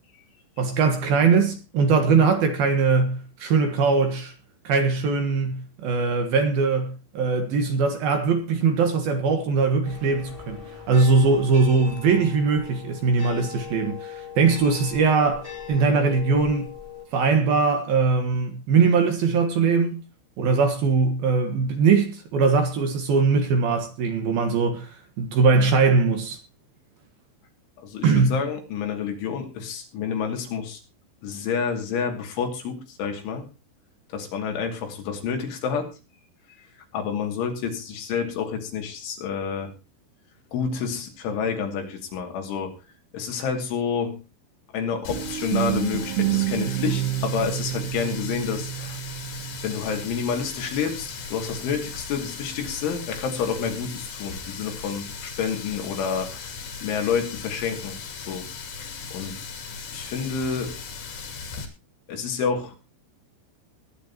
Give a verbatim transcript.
was ganz Kleines und da drin hat er keine schöne Couch, keine schönen äh, Wände, äh, dies und das. Er hat wirklich nur das, was er braucht, um da wirklich leben zu können. Also so, so, so, so wenig wie möglich ist minimalistisch leben. Denkst du, ist es eher in deiner Religion vereinbar, ähm, minimalistischer zu leben? Oder sagst du äh, nicht? Oder sagst du, ist es so ein Mittelmaß-Ding, wo man so drüber entscheiden muss? Also ich würde sagen, in meiner Religion ist Minimalismus sehr, sehr bevorzugt, sage ich mal, dass man halt einfach so das Nötigste hat, aber man sollte jetzt sich selbst auch jetzt nichts äh, Gutes verweigern, sage ich jetzt mal. Also es ist halt so eine optionale Möglichkeit, es ist keine Pflicht, aber es ist halt gerne gesehen, dass wenn du halt minimalistisch lebst, du hast das Nötigste, das Wichtigste, dann kannst du halt auch mehr Gutes tun, im Sinne von Spenden oder mehr Leuten verschenken. So. Und ich finde, es ist ja auch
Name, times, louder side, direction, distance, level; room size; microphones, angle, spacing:
voice 1, 0.6-4.3 4.6-10.6 10.9-16.7 17.1-20.0 20.4-26.4 28.0-28.4, right 4 dB, 60° right, 2.9 m, -21 dB
sound 1, 9.8-17.0, left 6 dB, 15° left, 2.2 m, -40 dB
voice 2, 27.8-30.8 31.2-33.5 34.1-35.9 36.9-39.7 40.5-42.7 43.1-44.2 44.7-49.0 49.6-56.5 56.8-58.5 58.8-59.5 59.9-60.7 62.1-62.7, left 6 dB, 75° left, 4.9 m, -29 dB
Water tap faucet, 45.0-61.7, left 5 dB, 55° left, 4.3 m, -37 dB
sound 2, 45.1-51.0, right 16 dB, 80° right, 2.4 m, -29 dB
21.5 x 10.5 x 3.0 m
omnidirectional pair, 5.7 m